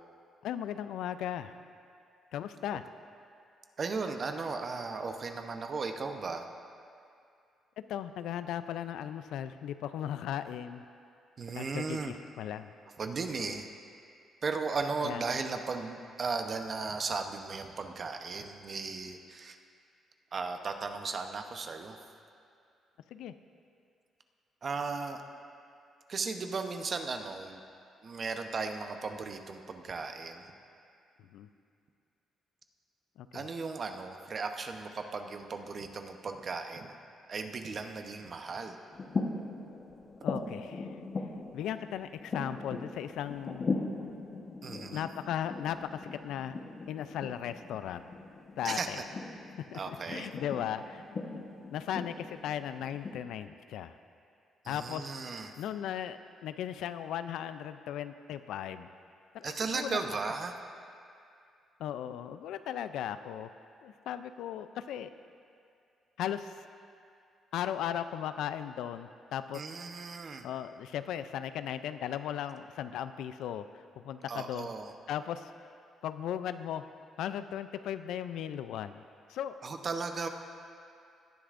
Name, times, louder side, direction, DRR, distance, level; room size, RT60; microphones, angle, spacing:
voice 1, 0.4-1.5 2.3-2.8 7.9-10.8 11.6-12.7 15.0-15.2 23.1-23.3 31.3-31.5 33.2-33.5 40.2-40.9 41.5-43.7 44.9-46.6 46.9-48.0 48.6-49.0 49.7-51.2 51.7-53.9 54.7-55.1 55.6-58.9 59.3-60.0 61.8-63.5 63.8-65.1 66.2-66.5 67.5-69.6 70.4-73.6 74.0-74.7 75.1-75.5 76.0-76.8 77.2-78.9 79.3-79.6, left 10 dB, 85° left, 11 dB, 0.4 m, -37 dB
voice 2, 3.8-6.5 11.4-12.1 13.0-13.7 14.4-19.6 20.3-22.0 24.6-25.2 26.1-27.6 28.0-30.5 33.3-36.9 37.3-38.8 44.6-45.1 48.6-49.0 49.7-50.3 54.6-55.5 59.4-60.5 69.5-70.5 74.3-74.9 79.6-80.3, right 4 dB, 45° right, 6 dB, 0.8 m, -36 dB
sound 1, 38.9-53.1, left 3 dB, 40° left, 1.1 m, -39 dB
18.5 x 10.0 x 2.6 m, 2.4 s
cardioid pair, 90°, 0 cm